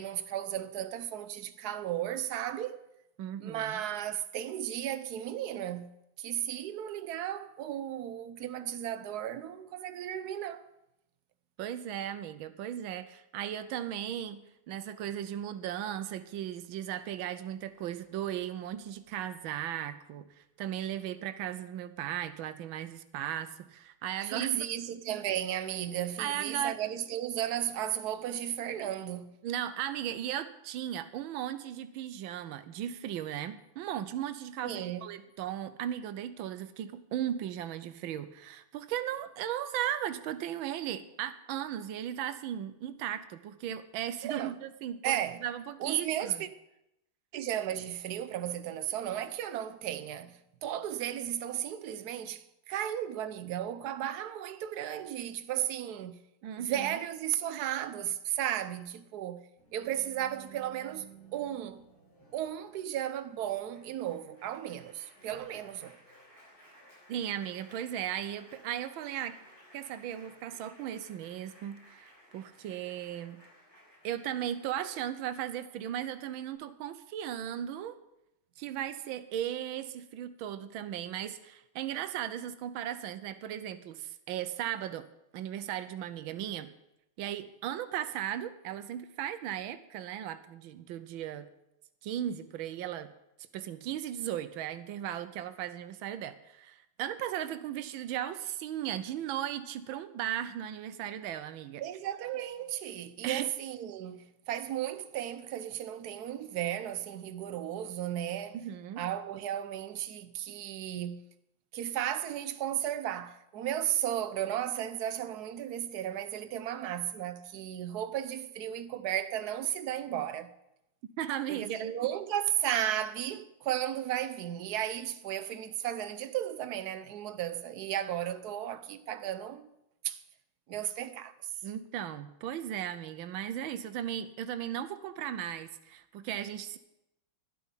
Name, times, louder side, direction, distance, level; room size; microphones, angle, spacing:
voice 1, 0.0-2.8 3.4-5.9 6.2-10.7 24.2-29.3 34.6-35.1 44.2-44.5 45.0-45.4 45.8-46.5 47.3-56.2 56.6-59.4 59.7-61.0 61.3-61.8 62.3-66.0 101.8-108.6 109.0-111.2 111.7-120.5 121.5-129.7 130.0-130.2 130.7-131.5, right 11 dB, 65° right, 1.1 m, -34 dB
voice 2, 3.2-3.8 11.6-14.4 14.7-24.7 26.2-26.8 29.4-46.4 56.4-57.0 67.1-69.4 69.7-73.4 74.0-78.0 78.6-85.1 85.3-86.7 87.2-91.5 92.0-93.1 93.5-101.8 103.2-103.5 108.5-109.0 121.2-121.9 131.6-136.8, right 11 dB, 80° right, 1.5 m, -36 dB
Applause, 59.6-76.5, right 2 dB, 60° left, 7.6 m, -58 dB
12.0 x 11.5 x 5.6 m
omnidirectional pair, 2.2 m